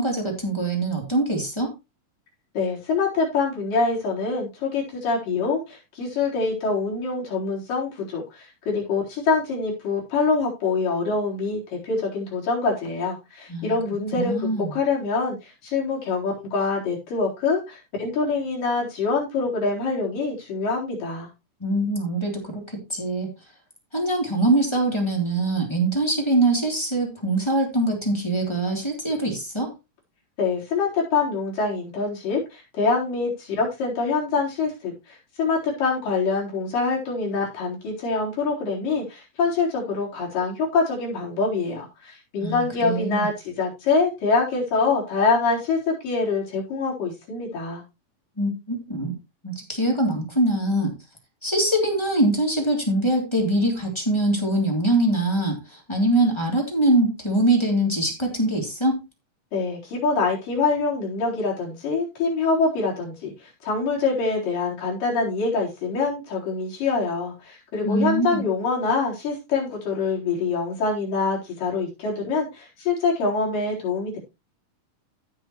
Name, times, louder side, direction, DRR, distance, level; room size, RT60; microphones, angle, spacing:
voice 1, 0.0-1.7 13.5-13.8 14.1-14.7 21.6-23.3 23.9-29.7 42.4-43.3 48.4-49.1 49.4-50.9 51.4-59.0 67.8-68.5, right 1 dB, 10° left, 0 dB, 2.8 m, -23 dB
voice 2, 2.5-21.3 30.4-47.8 59.5-74.2, left 4 dB, 80° left, -4 dB, 5.6 m, -25 dB
16.0 x 6.1 x 3.1 m, 0.25 s
omnidirectional pair, 3.8 m